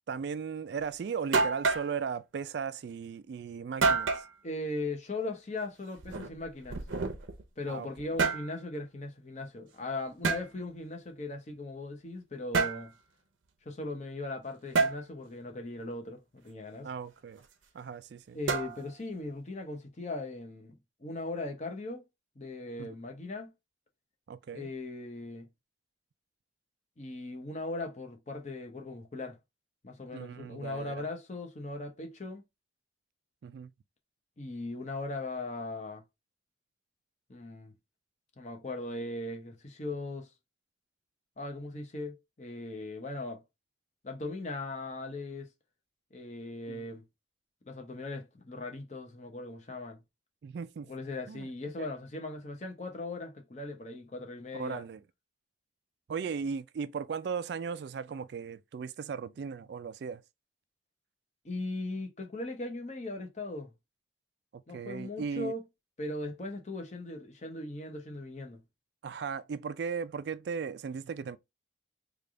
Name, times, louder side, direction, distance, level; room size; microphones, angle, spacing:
voice 1, 0.1-4.1 7.7-7.9 16.8-17.4 17.7-18.4 22.8-22.9 24.3-24.7 30.1-30.9 33.4-33.7 46.7-46.8 50.4-50.9 51.3-51.5 51.8-51.9 54.5-55.0 56.1-60.2 64.5-65.5 69.0-71.4, right 6 dB, 60° right, 0.3 m, -37 dB
sound 1, 0.8-0.9 1.3-1.9 3.8-4.3 6.0-7.4 8.0-8.5 10.2-10.5 12.5-12.9 14.8-15.0 18.5-19.0, right 4 dB, 90° right, 0.6 m, -28 dB
voice 2, 4.4-6.8 7.6-12.9 13.7-16.9 18.3-22.0 22.4-23.5 24.5-25.5 27.0-29.4 29.8-32.4 34.4-36.0 37.3-37.7 38.4-40.3 41.4-43.4 44.0-45.5 46.1-47.0 47.7-50.0 50.9-54.8 61.4-63.7 64.7-65.6 66.0-68.6, left 2 dB, 35° left, 0.7 m, -39 dB
3.3 x 2.4 x 3.7 m
head